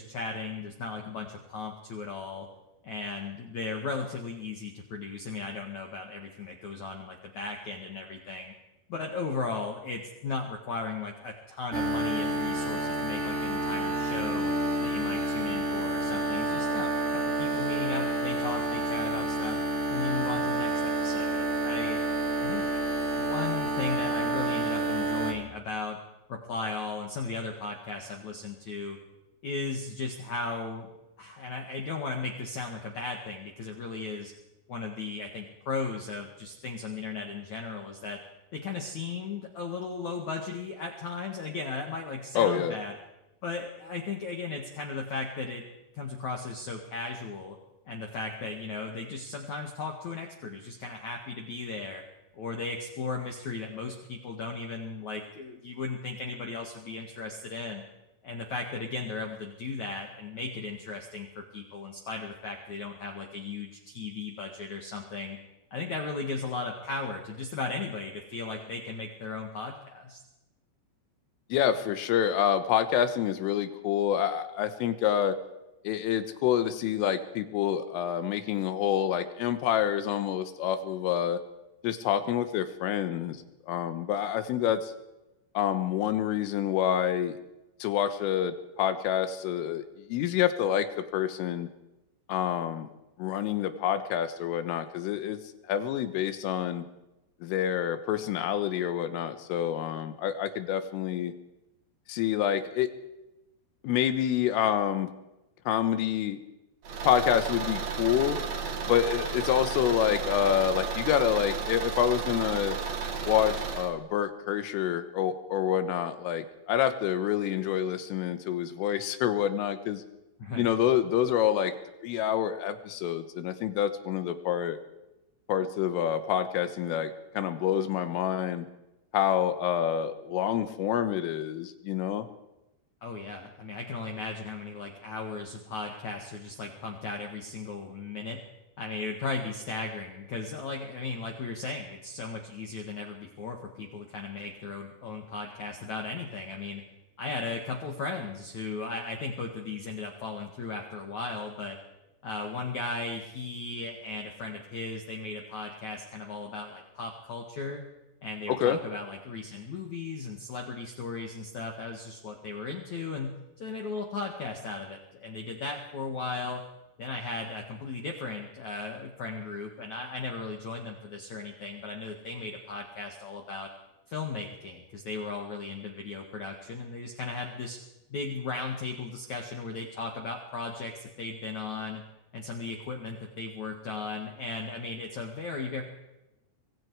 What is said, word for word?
chatting. There's not like a bunch of pomp to it all, and they're relatively easy to produce. I mean, I don't know about everything that goes on in like the back end and everything, but overall, it's not requiring like a ton of money and resources to make like an entire show that you might tune in for or something. It's just stuff. People meeting up, they talk, they chat about stuff, and then move on to the next episode. I, one thing that I really ended up enjoying about Reply All and some of the other podcasts I've listened to is just how, and I, I don't want to make this sound like a bad thing, because it really is one of the, I think, pros of just things on the internet in general, is that they kind of seemed a little low budgety at times. And again, that might like sound oh, yeah. bad, but I think, again, it's kind of the fact that it comes across as so casual, and the fact that, you know, they just sometimes talk to an expert who's just kind of happy to be there, or they explore a mystery that most people don't even like, you wouldn't think anybody else would be interested in. And the fact that, again, they're able to do that and make it interesting for people in spite of the fact that they don't have like a huge T V budget or something, I think that really gives a lot of power to just about anybody to feel like they can make their own podcast. Yeah, for sure. Uh, podcasting is really cool. I, I think uh, it, it's cool to see like people uh, making a whole like empires almost off of uh, just talking with their friends. Um, but I think that's um, one reason why to watch a podcast, uh, you usually have to like the person um, running the podcast or whatnot, because it, it's heavily based on their personality or whatnot. So um, I, I could definitely see like it. Maybe um, comedy podcast would be cool, but it, it's also like uh, like you gotta like if, if I was gonna watch uh, Bert Kreischer or, or whatnot, like I'd have to really enjoy listening to his voice or whatnot, because you know those those are all like three hour episodes, and I think that's one of the part parts of uh, podcasting that kind of blows my mind, how uh, long form it is, you know. Oh yeah, I mean I can only imagine how many like hours of podcasts are just like pumped out every single minute. I mean, it would probably be staggering, because, like, I mean, like we were saying, it's so much easier than ever before for people to kind of make their own, own podcast about anything. I mean, I had a couple friends who I, I think both of these ended up falling through after a while, but uh, one guy, he and a friend of his, they made a podcast kind of all about like pop culture, and they would okay. talk about like recent movies and celebrity stories and stuff. That was just what they were into, and so they made a little podcast out of it, and they did that for a while. Then I had a completely different uh, friend group, and I, I never really joined them for this or anything, but I know that they made a podcast all about filmmaking, because they were all really into video production, and they just kind of had this big roundtable discussion where they talk about projects that they've been on and some of the equipment that they've worked on. And I mean, it's a very, very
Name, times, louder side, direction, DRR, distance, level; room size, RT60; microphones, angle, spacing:
voice 1, 0.0-2.5 2.8-8.5 8.9-14.5 14.8-19.6 19.9-22.0 22.4-22.7 23.1-26.0 26.3-29.0 29.4-30.9 31.2-34.3 34.7-38.2 38.5-42.9 43.4-45.6 45.9-47.6 47.9-52.0 52.3-57.8 58.2-65.4 65.7-70.2 120.4-120.7 133.0-138.4 138.8-146.8 147.2-151.8 152.2-157.8 158.2-166.6 167.0-173.7 174.1-177.8 178.1-182.0 182.3-185.8, left 4 dB, 60° left, 3 dB, 2.0 m, -36 dB
sound 1, 11.7-25.3, right 2 dB, 25° right, 1.6 m, -29 dB
voice 2, 42.4-42.8 71.5-75.3 75.9-81.4 81.8-84.9 85.6-87.4 87.8-91.7 92.3-92.9 93.2-95.4 95.7-96.9 97.4-101.3 102.1-102.9 103.8-105.1 105.7-106.4 107.0-108.4 108.9-112.8 113.3-120.0 120.6-121.7 122.0-124.8 125.5-128.7 129.1-132.3 158.5-158.8, left 10 dB, 80° left, 10 dB, 3.7 m, -27 dB
Car / Engine, 106.8-113.9, right 5 dB, 60° right, 1.8 m, -33 dB
25.0 x 24.0 x 4.8 m, 0.97 s
omnidirectional pair, 6.0 m